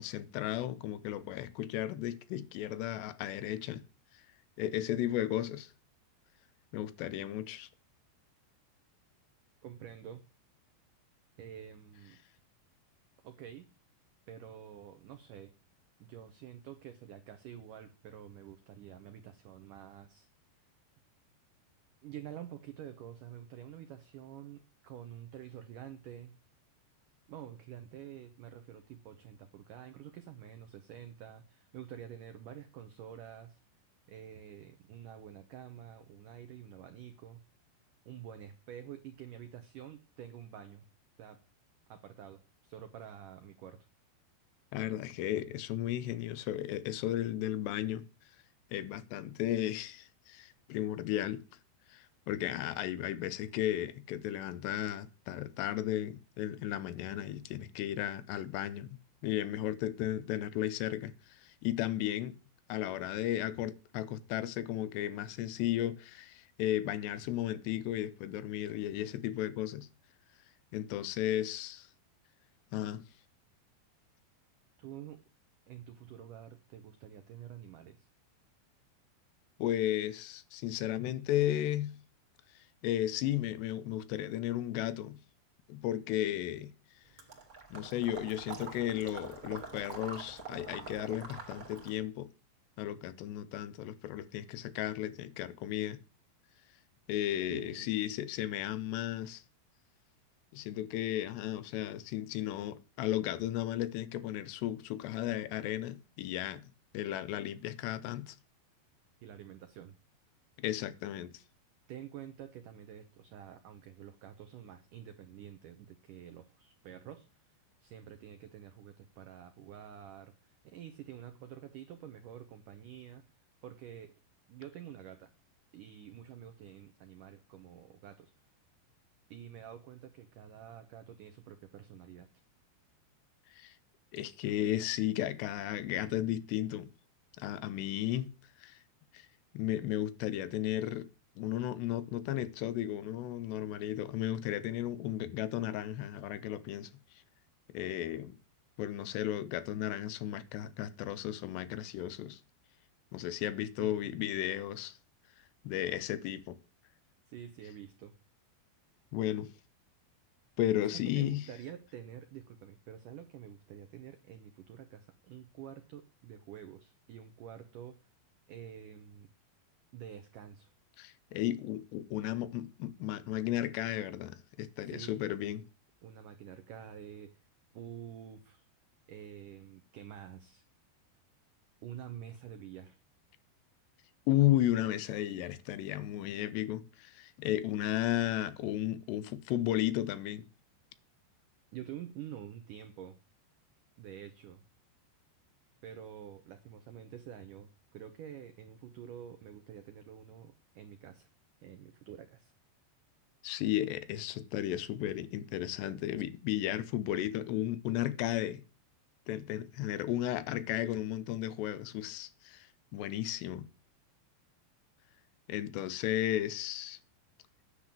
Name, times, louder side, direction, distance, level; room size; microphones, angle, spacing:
voice 1, 0.0-3.8 4.6-5.7 6.7-7.7 44.7-48.1 48.7-51.4 51.9-62.4 62.7-69.9 70.7-71.9 72.7-73.0 79.6-81.9 82.8-85.2 85.7-86.7 87.7-92.3 92.8-96.0 97.1-99.4 100.5-106.6 106.9-108.4 110.6-111.4 133.6-133.7 134.1-136.9 137.4-138.3 138.6-138.8 139.1-139.3 139.5-141.1 141.4-146.9 147.7-148.4 148.8-152.4 153.1-155.0 155.6-156.6 159.1-159.5 160.6-161.4 171.0-175.6 184.3-190.5 203.4-208.6 209.3-212.7 212.9-213.7 215.5-217.0, left 13 dB, 80° left, 3.0 m, -34 dB
voice 2, 9.6-10.2 11.4-12.2 13.2-13.7 14.3-15.5 16.0-20.3 22.0-26.4 27.3-33.6 34.1-37.4 38.1-40.9 41.2-41.4 41.9-43.9 74.8-75.2 75.7-78.1 97.5-98.0 109.2-110.0 111.9-123.2 123.6-124.1 124.5-125.3 125.7-128.3 129.3-132.3 153.8-154.0 157.3-158.2 160.9-168.0 168.5-169.3 169.9-170.7 174.8-175.2 176.0-177.4 177.7-178.7 179.1-180.6 181.8-183.0 191.7-193.2 194.0-194.6 195.8-201.3 201.6-202.5, right 10 dB, 85° right, 1.8 m, -48 dB
Water / Liquid, 87.2-92.0, right 4 dB, 35° right, 1.5 m, -45 dB
10.0 x 7.0 x 7.4 m
omnidirectional pair, 5.0 m